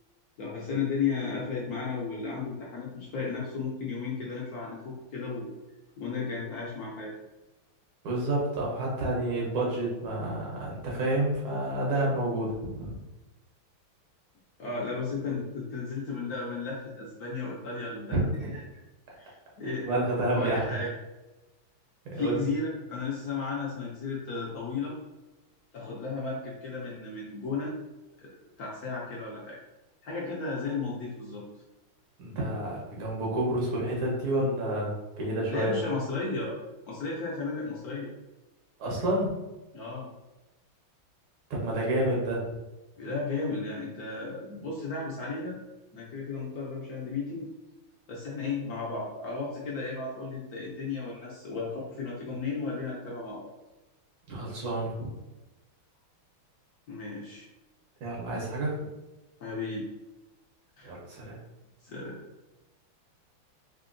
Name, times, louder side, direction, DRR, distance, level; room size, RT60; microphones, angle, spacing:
voice 1, 0.4-5.5 6.0-7.1 14.6-18.2 19.2-19.9 20.3-20.9 22.1-25.0 25.7-27.8 28.2-28.3 28.6-29.6 30.0-31.4 35.5-36.6 36.9-38.1 39.7-40.1 43.0-45.6 45.9-47.5 48.1-53.4 56.9-57.5 59.4-59.9 60.8-60.9 61.8-62.2, left 4 dB, 70° left, -4 dB, 0.9 m, -34 dB
voice 2, 8.0-13.0 18.1-18.6 19.1-19.2 19.6-20.8 22.1-22.4 32.2-35.8 38.8-39.4 41.5-42.4 54.3-55.1 58.0-58.7 60.8-61.3, right 1 dB, 85° right, -3 dB, 2.0 m, -29 dB
4.2 x 2.7 x 2.5 m, 1.0 s
omnidirectional pair, 2.3 m